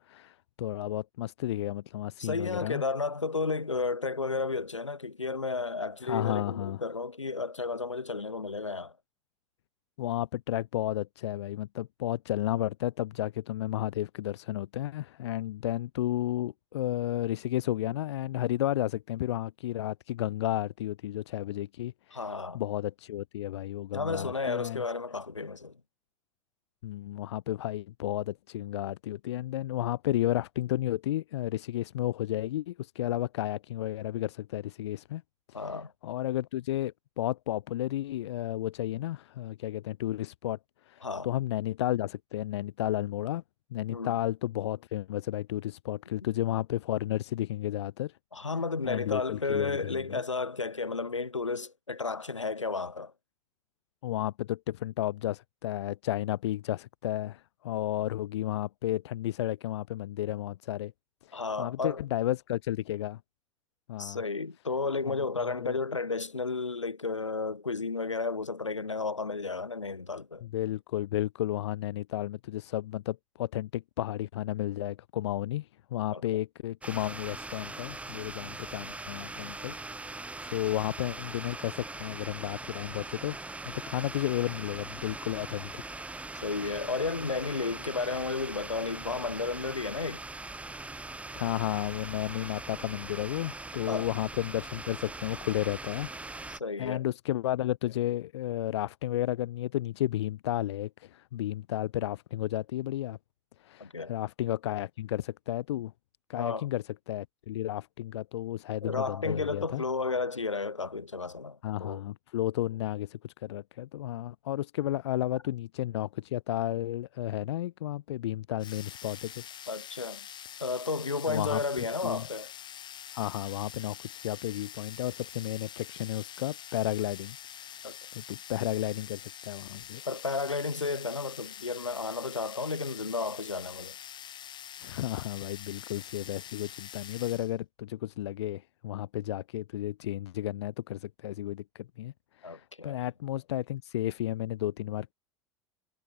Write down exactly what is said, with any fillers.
थोड़ा बहुत मस्त दिखेगा, मतलब वहाँ सीन सही है। वगैरह ना। केदारनाथ का तो लाइक ट्रैक वगैरह भी अच्छा है ना, क्योंकि यार मैं एक्चुअली हाँ हाँ रिकमेंड कर हाँ। रहा हूँ कि अच्छा खासा मुझे चलने को मिलेगा यहाँ। वहाँ पे ट्रैक बहुत अच्छा है भाई, मतलब बहुत चलना पड़ता है तब जाके तुम्हें महादेव के दर्शन होते हैं। एंड देन तू अ, ऋषिकेश हो गया ना, एंड हरिद्वार जा सकते हैं। फिर वहाँ की रात की गंगा आरती होती है जो छः बजे की, हाँ बहुत अच्छी होती है भाई वो हाँ, मैंने गंगा सुना है आरती। यार उसके एंड बारे में, काफी फेमस है। वहाँ पे भाई बहुत अच्छी गंगा आरती होती है। एंड देन वहाँ पे रिवर राफ्टिंग तो नहीं होती, अ, ऋषिकेश में वो हो जाएगी। उसके अलावा कायाकिंग वगैरह भी कर सकता है ऋषिकेश में। हाँ और अगर तुझे बहुत पॉपुलर ही अ, वो चाहिए ना, अ, क्या कहते हैं, टूरिस्ट स्पॉट, तो हाँ। हम नैनीताल जा सकते हैं, नैनीताल अल्मोड़ा। हम्म। नैनीताल तो बहुत फेमस है भाई टूरिस्ट स्पॉट के लिए, तुझे वहाँ पे फॉरेनर्स ही दिखेंगे ज़्यादातर। हाँ मतलब एंड नैनीताल लोकल पे के लोग लाइक रहेंगे। ऐसा क्या क्या, मतलब मेन टूरिस्ट अट्रैक्शन है क्या वहाँ का? वहाँ पे तो टिफिन टॉप जा सकता है, चाइना पीक जा सकता है, और होगी वहाँ पे ठंडी सड़क है, वहाँ पे मंदिर है बहुत सारे। हाँ वहाँ पे तो और एक डाइवर्स कल्चर दिखेगा। हाँ। सही तो लाइक मुझे उत्तराखंड का और जो ट्रेडिशनल लाइक क्विजीन वगैरह है वो सब ट्राई करने का मौका मिल जाएगा ना नैनीताल पे? बिल्कुल बिल्कुल, वहाँ नैनीताल में तुझे सब मतलब ऑथेंटिक पहाड़ी खाना मिल जाएगा, कुमाऊनी। वहाँ पे ओके। एक कुमाऊनी रेस्टोरेंट है, मेरे जान पहचान हैं वहाँ के अंकल। सो वहाँ पे हम डिनर कर सकते हैं अगर हम रात के टाइम पहुँचे तो। मतलब खाना तुझे एवन मिलेगा, बिल्कुल ऑथेंटिक। सही है। और यार नैनी लेक के बारे में मुझे कुछ बता नहीं, वहाँ मंदिर अंदर भी है ना एक? हाँ हाँ, वो नैनी माता का मंदिर है वो। तो हाँ वहाँ पे हम दर्शन कर सकते हैं, वो खुले रहता है। सही है। एंड उसके बाद अगर तुझे राफ्टिंग वगैरह करनी है तो नीचे भीमताल है एक, भीमताल पे राफ्टिंग हो जाती है बढ़िया। ओके। राफ्टिंग और कायाकिंग कर सकता है तू। कायाकिंग हाँ कर सकता है एक्चुअली, राफ्टिंग का तो वो शायद उनमें बंद राफ्टिंग हो के लिए गया तो था। फ्लो वगैरह चाहिए रहेगा काफी अच्छा खासा ना हाँ तो। हाँ, फ्लो तो उनने आगे से कुछ कर रखा है तो हाँ। और उसके बला- अलावा तो नीचे नौकुचिया ताल अ, है ना एक, वहाँ पे भीमताल मेन स्पॉट है जो। अच्छा अ, तो व्यू पॉइंट्स वहाँ वगैरह भी पे है ना वहाँ भी, पे? हाँ हाँ, वहाँ पे नौकुचिया पे व्यू पॉइंट है, और सबसे मेन अट्रैक्शन है उसका पैराग्लाइडिंग। ओके। तो तू पैराग्लाइडिंग कर सकता है वहाँ पे। पर पैराग्लाइडिंग सेफ है ना? मतलब यार मैं आना तो चाहता हूँ लेकिन जिंदा वापस जाना है मुझे। हाँ हाँ भाई, बिल्कुल सेफ, ऐसी कोई चिंता नहीं है। मगर अगर तुझे कुछ लगे वहाँ पे जाके तुझे चेंज करना है तो कर सकता है, ऐसी कोई दिक्कत नहीं है। ओके। पर at most I think safe ही है, मैंने दो तीन बार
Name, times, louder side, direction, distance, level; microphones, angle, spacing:
voice 1, 0.1-2.8 6.0-6.8 10.0-22.2 22.5-24.8 26.8-35.2 35.5-35.7 36.0-43.4 43.7-48.1 48.8-50.2 54.0-60.9 61.2-63.2 63.9-64.2 65.0-65.2 65.6-65.8 70.4-79.7 80.0-85.8 91.4-96.1 96.4-96.5 96.8-103.2 103.6-105.9 106.3-109.8 111.6-119.4 121.3-122.2 123.1-127.4 128.1-130.0 134.8-145.1, left 13 dB, 65° left, 0.7 m, -33 dB
voice 2, 2.2-8.9 22.1-22.6 23.9-25.7 35.5-35.9 41.0-41.3 43.9-44.2 46.2-46.3 48.3-53.1 61.3-62.0 64.0-70.4 76.1-76.2 86.4-90.2 93.9-94.1 96.5-97.0 103.8-104.1 106.3-106.7 108.8-112.0 119.7-120.3 120.6-122.5 127.8-128.0 130.0-133.9 142.4-143.0, left 4 dB, 85° left, 1.3 m, -32 dB
sound 1, 76.8-96.6, right 2 dB, 10° right, 3.2 m, -41 dB
sound 2, 118.6-137.6, left 10 dB, 30° left, 1.9 m, -45 dB
figure-of-eight pair, 85°, 15 cm